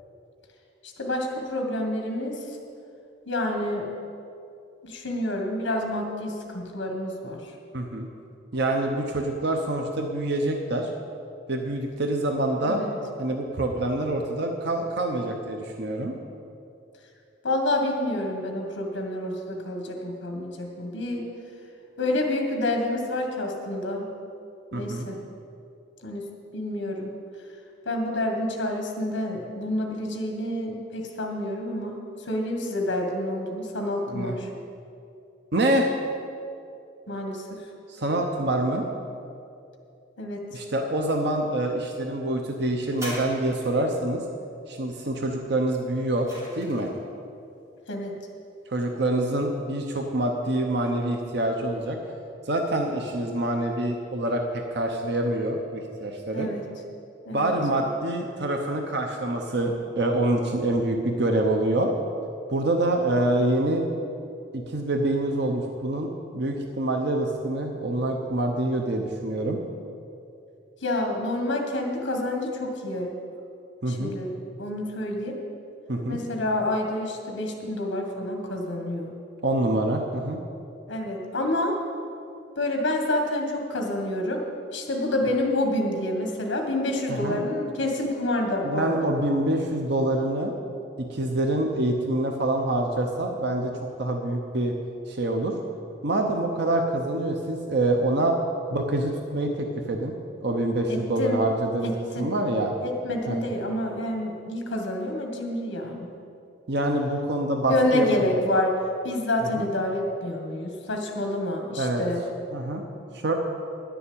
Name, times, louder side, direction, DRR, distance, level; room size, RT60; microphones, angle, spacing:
voice 1, 1.0-2.4 3.3-3.9 4.8-7.4 12.6-12.9 17.4-21.3 22.0-24.1 24.7-25.2 26.0-26.2 26.5-27.1 27.8-32.0 32.3-34.5 37.1-37.6 40.2-40.6 47.9-48.1 56.3-56.6 57.3-57.5 70.8-73.1 73.9-74.3 74.6-75.3 76.1-79.1 80.9-81.8 82.6-84.4 84.7-88.9 100.9-101.4 101.8-102.3 102.8-106.1 107.7-108.7 109.0-112.2, left 1 dB, 75° left, 3 dB, 1.5 m, -28 dB
voice 2, 7.7-8.1 8.5-10.9 11.5-12.8 13.2-16.2 24.7-25.1 34.1-34.4 35.5-35.9 37.9-38.9 40.5-44.2 44.7-46.3 46.5-46.9 48.7-52.0 52.5-56.5 57.3-61.9 62.5-63.8 64.7-69.6 73.8-74.1 75.9-76.2 79.4-80.4 87.1-87.4 88.6-90.5 91.1-93.7 94.0-94.7 95.1-95.5 96.0-98.4 98.7-100.1 100.4-102.7 103.3-103.4 106.7-108.1 109.4-109.7 111.7-112.0 112.5-112.8 113.2-113.3, right 1 dB, 60° right, 2 dB, 0.8 m, -26 dB
sound 1, 42.9-44.0 45.7-47.0 47.8-47.9, equal, 15° right, 3.0 m, -38 dB
10.5 x 7.0 x 8.7 m, 2.6 s
head